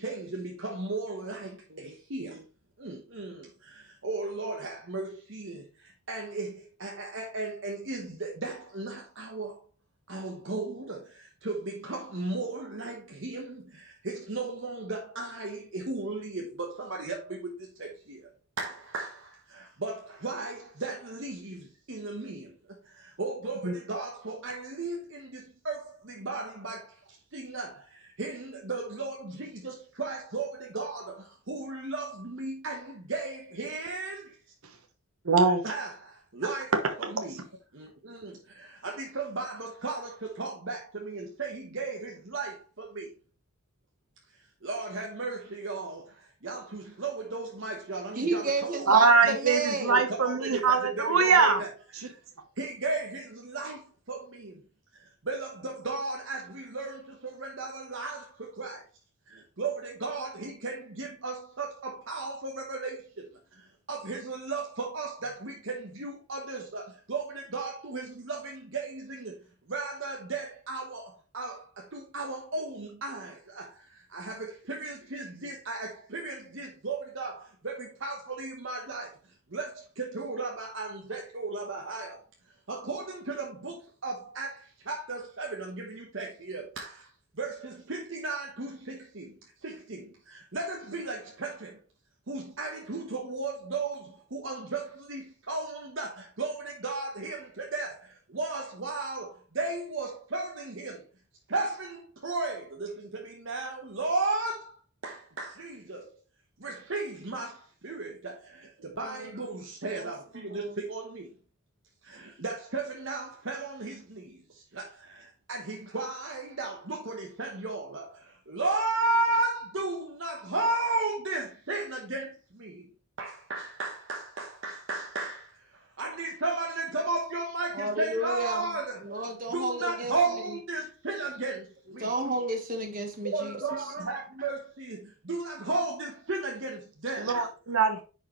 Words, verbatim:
change and become more like Him. Mm-mm. Oh, Lord, have mercy. And, and, and, and is that that's not our, our goal, to become more like Him? It's no longer I who live, but somebody help me with this text here. But Christ that lives in me. Oh, glory to God. So I live in this earthly body by trusting in the Lord Jesus Christ, glory to God, who loved me and gave His life, life for me. Mm-hmm. I need some Bible scholars to talk back to me and say He gave His life for me. Lord have mercy, y'all. Y'all too slow with those mics, y'all. I He gave His life for me. His life for me. Hallelujah. He gave His life for me. Beloved of God, as we learn to surrender our lives to Christ, glory to God, He can give us such a powerful revelation of His love for us that we can view others, uh, glory to God, through His loving gazing rather than our, our through our own eyes. Uh, I have experienced this, I experienced this, glory to God, very powerfully in my life. According to the book of Acts chapter seven, I'm giving you text here, verses fifty-nine to sixty, sixty. Let us be like Stephen, whose attitude towards those who unjustly stoned, glory to God, him to death, was while they were stoning him, Stephen prayed, listen to me now, Lord Jesus, receive my spirit. The Bible says, I feel this thing on me, that Stephen now fell on his knees and he cried out. Look what he said, y'all. Lord, do not hold this sin against me. I need somebody to come off your mic and say, Lord, Lord don't do hold not hold this sin against me. Don't hold this sin against me, oh, Jesus. Lord, have mercy. Do not hold this sin against them. Lord, not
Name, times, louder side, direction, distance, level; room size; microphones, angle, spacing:
voice 1, 0.0-2.4 2.8-5.6 6.1-9.6 10.1-17.5 17.8-18.2 18.6-22.5 23.0-26.9 27.3-27.8 28.2-34.3 35.6-36.7 37.0-37.4 37.7-43.1 44.6-46.0 46.4-49.0 49.9-51.7 52.6-53.8 54.1-54.5 55.2-58.8 59.3-63.2 63.9-69.3 69.7-73.7 74.1-79.1 79.5-82.2 82.7-87.0 87.4-89.3 89.6-91.7 92.3-101.0 101.5-104.7 105.0-106.1 106.6-111.3 112.0-114.3 114.7-118.2 118.5-122.8 123.2-125.5 126.0-129.0 129.5-131.7 131.9-132.1 133.3-137.5, right 3 dB, 60° right, 1.1 m, -35 dB
voice 2, 35.2-35.6 48.9-51.6 137.2-138.0, right 4 dB, 85° right, 1.1 m, -22 dB
voice 3, 48.1-50.0 109.0-109.5 109.9-110.8 127.7-128.7 129.0-130.1 132.0-134.2, right 2 dB, 40° right, 1.4 m, -32 dB
10.0 x 4.8 x 3.2 m
head